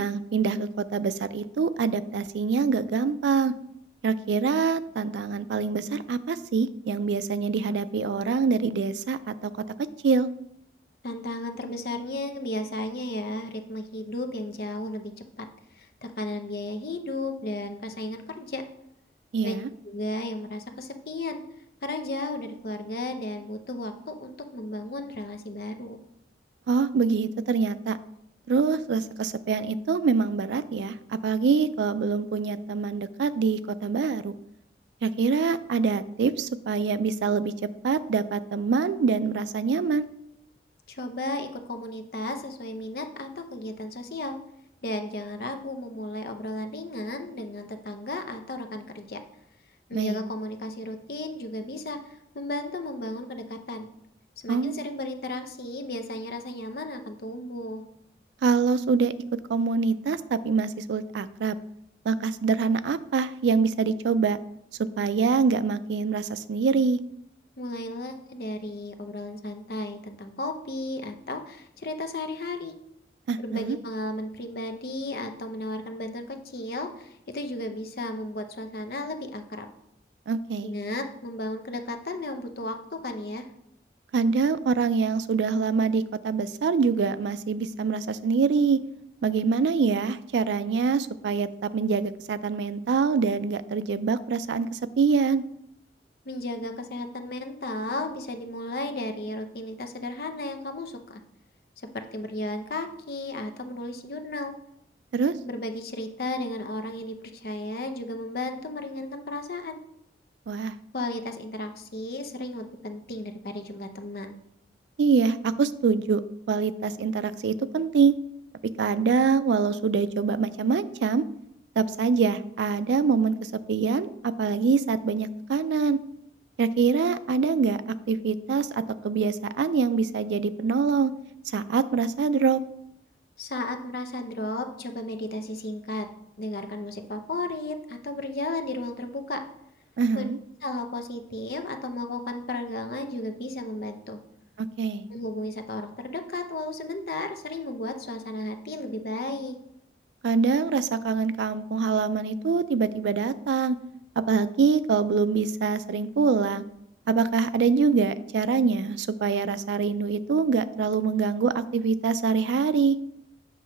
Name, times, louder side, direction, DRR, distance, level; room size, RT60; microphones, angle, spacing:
voice 1, 0.0-3.5 4.0-9.5 10.0-10.3 19.3-19.7 26.7-28.0 28.5-30.9 31.2-34.3 35.0-37.5 37.8-40.1 49.9-50.2 54.5-54.8 58.4-59.1 59.5-61.6 62.1-64.4 65.0-67.0 73.3-73.8 80.3-80.7 84.1-88.8 89.2-95.4 105.1-105.3 110.5-110.7 115.0-116.2 116.5-118.2 118.8-121.2 121.8-126.0 126.6-127.8 128.1-131.1 131.5-132.6 140.0-140.4 144.8-145.1 150.2-153.8 154.2-156.6 157.1-163.0, right 5 dB, 85° right, 15 dB, 0.3 m, -25 dB
voice 2, 11.0-15.4 15.8-18.6 19.4-19.5 19.8-21.4 21.8-26.0 40.9-44.4 44.8-49.2 49.9-53.9 54.4-57.8 67.6-72.7 73.4-79.7 80.6-83.5 96.2-101.2 101.9-104.5 105.5-109.8 110.9-114.3 133.4-136.1 136.4-139.4 140.1-140.3 140.6-144.2 145.1-149.6, left 1 dB, 60° left, 5 dB, 0.7 m, -34 dB
7.4 x 3.1 x 5.6 m, 0.76 s
head